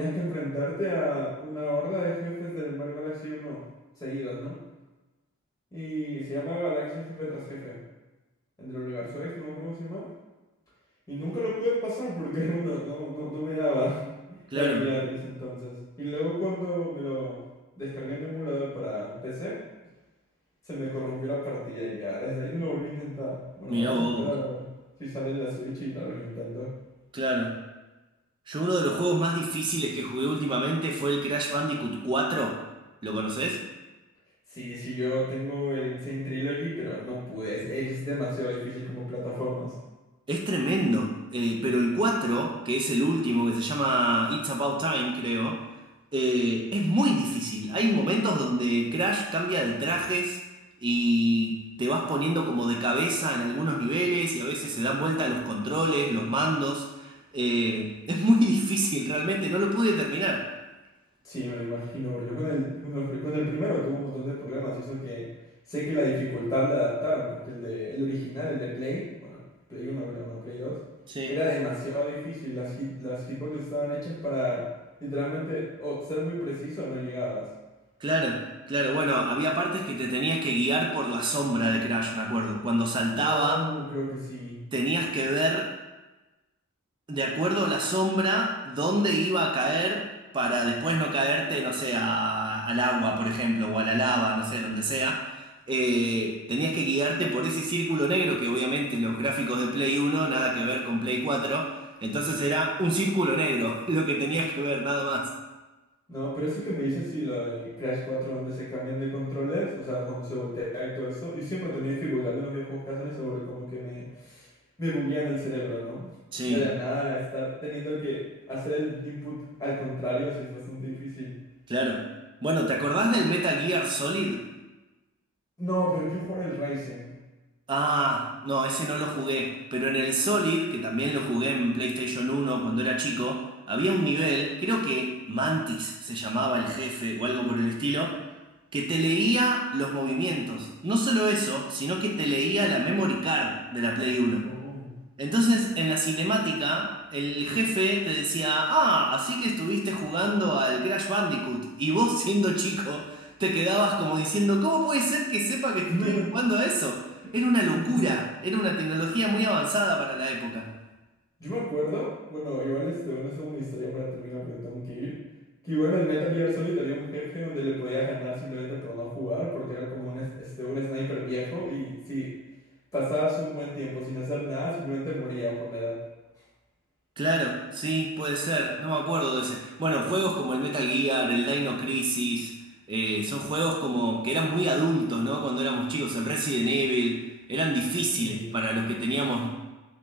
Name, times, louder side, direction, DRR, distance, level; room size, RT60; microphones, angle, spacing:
voice 1, 0.0-3.6 4.0-4.6 5.7-7.8 8.6-10.1 11.1-14.0 14.3-17.4 17.8-19.6 20.7-24.7 25.0-26.7 34.5-39.7 61.2-65.2 65.7-69.4 69.7-70.8 71.3-74.6 75.0-77.5 83.2-84.6 106.1-114.5 114.8-116.1 116.5-118.2 118.5-121.3 125.6-127.2 144.4-145.0 155.9-156.3 161.4-165.1 165.6-172.3 172.9-176.0 188.2-188.6, equal, 15° left, -7 dB, 0.9 m, -31 dB
voice 2, 14.5-14.8 23.7-24.3 27.1-27.5 28.5-32.6 33.0-33.6 40.3-45.6 46.1-50.4 50.8-60.5 71.1-71.3 78.0-83.6 84.7-85.7 87.1-90.1 90.3-105.3 116.3-116.7 121.7-122.1 122.4-124.4 127.7-138.2 138.7-144.5 145.2-157.1 157.3-160.7 177.2-182.5 182.9-187.2 187.5-189.5, right 1 dB, 20° right, 1 dB, 0.4 m, -26 dB
3.2 x 3.1 x 3.3 m, 1.1 s
head